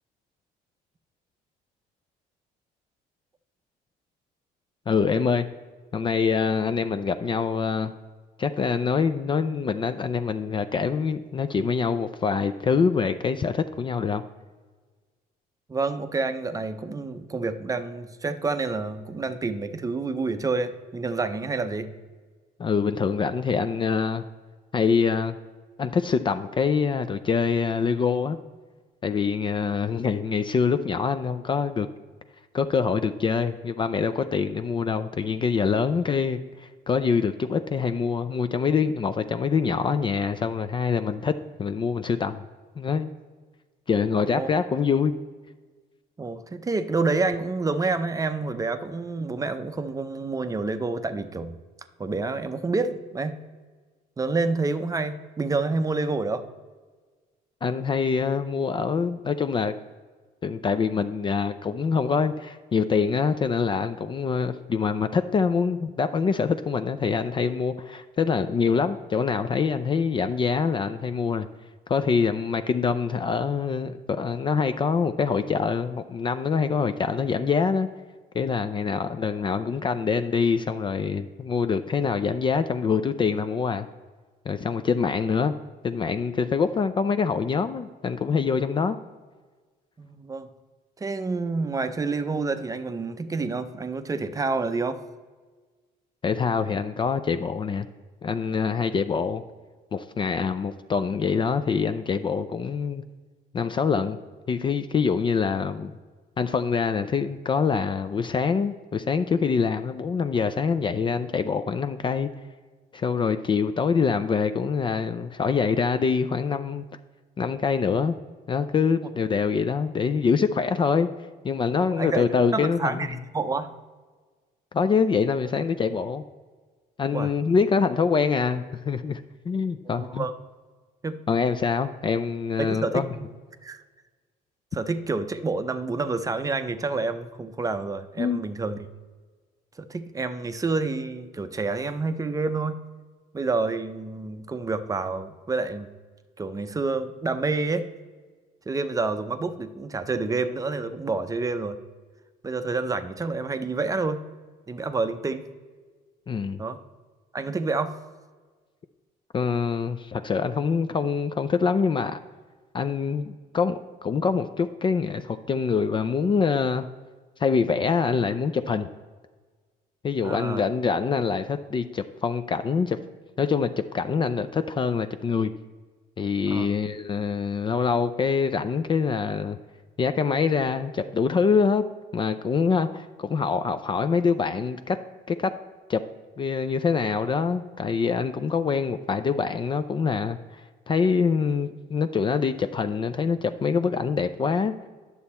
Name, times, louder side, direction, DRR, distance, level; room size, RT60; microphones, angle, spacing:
voice 1, 4.9-5.5 5.9-7.9 8.4-14.2 22.6-24.2 24.7-25.4 25.8-28.4 29.0-31.9 32.5-41.3 41.6-42.4 42.8-43.1 43.9-45.1 57.6-59.7 60.4-71.5 71.9-77.9 78.3-83.9 84.5-85.6 85.8-89.0 96.2-97.9 98.2-99.4 99.9-103.0 103.5-104.2 104.5-105.9 106.4-112.3 112.9-116.9 117.4-118.2 118.5-121.1 121.4-123.1 124.7-126.2 127.0-130.3 131.3-133.1 138.2-138.4 156.3-156.6 159.3-162.2 162.7-166.9 167.4-168.9 170.0-173.0 173.4-175.5 176.2-179.6 180.0-181.8 182.1-185.0 185.3-185.5 185.9-186.0 186.4-190.6 190.9-194.7, left 5 dB, 30° left, 10 dB, 0.4 m, -25 dB
voice 2, 15.7-21.9 44.2-44.5 46.2-51.6 52.0-53.4 54.2-56.4 90.0-90.5 91.0-95.0 122.0-123.7 127.1-127.3 130.0-130.3 131.0-131.2 132.6-133.3 133.6-133.8 134.7-138.8 139.8-142.8 143.3-145.9 146.4-147.9 148.7-151.8 152.4-154.2 154.7-155.5 156.6-156.8 157.3-158.0 170.2-170.6 176.5-176.7, right 3 dB, 20° right, 9 dB, 0.6 m, -28 dB
9.6 x 6.9 x 4.2 m, 1.4 s
cardioid pair, 110°, 17 cm